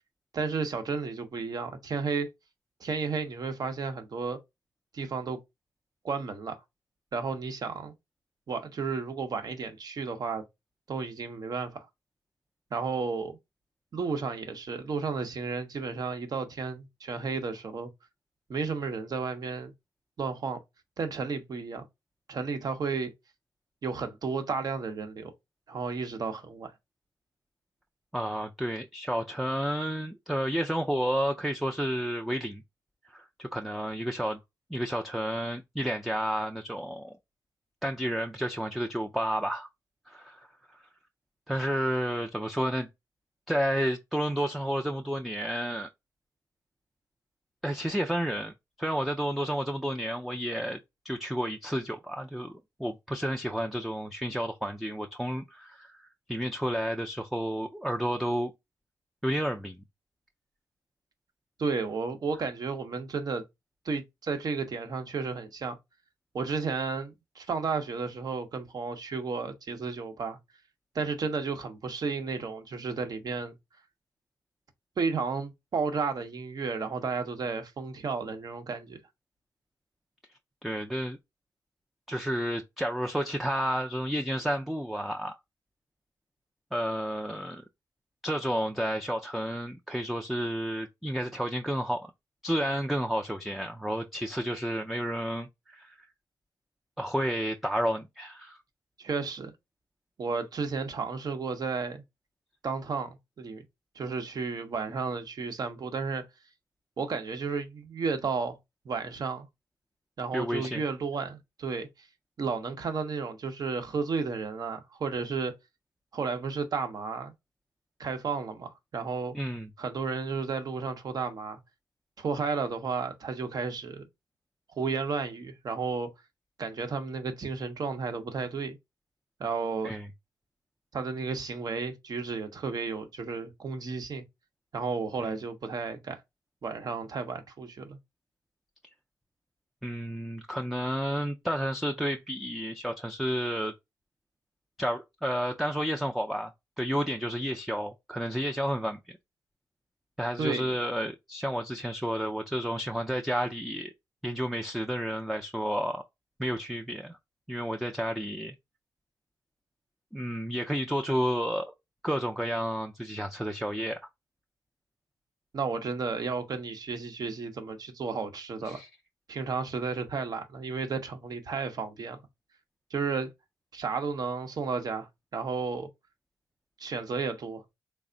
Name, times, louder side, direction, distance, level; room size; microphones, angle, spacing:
voice 1, 0.3-2.3 2.8-4.4 4.9-5.4 6.0-6.6 7.1-7.9 8.5-10.4 10.9-11.9 12.7-13.4 13.9-17.9 18.5-19.7 20.2-20.6 21.0-21.8 22.3-23.1 23.8-25.3 25.7-26.7 61.6-63.4 63.8-65.8 66.3-70.4 70.9-73.5 75.0-79.0 99.0-99.5 100.2-102.0 102.6-103.6 104.0-106.2 107.0-108.6 108.8-109.5 110.2-112.1 112.4-115.5 116.1-117.3 118.0-119.3 119.8-121.6 122.2-124.1 124.7-126.1 126.6-128.8 129.4-129.9 130.9-134.2 134.7-136.2 136.6-138.0 150.4-150.7 165.5-168.8 169.3-172.2 172.9-173.3 173.7-175.9 176.8-177.6, right 4 dB, 60° right, 0.8 m, -33 dB
voice 2, 28.1-32.6 33.1-34.4 34.7-37.1 37.8-39.7 40.1-40.5 41.5-42.9 43.5-45.9 47.6-48.5 48.8-50.8 51.0-56.0 56.3-58.5 59.2-59.8 80.6-81.2 82.1-85.4 86.7-87.6 88.2-92.0 92.4-96.0 97.0-98.6 110.3-110.8 119.3-119.7 129.8-130.1 135.2-135.3 139.8-143.7 144.8-146.5 146.8-149.2 150.2-153.9 154.2-156.0 156.4-157.2 157.5-158.5 160.1-161.7 162.0-164.0 168.7-168.9, equal, ahead, 0.4 m, -31 dB
3.4 x 2.0 x 3.7 m
cardioid pair, 75°, 8 cm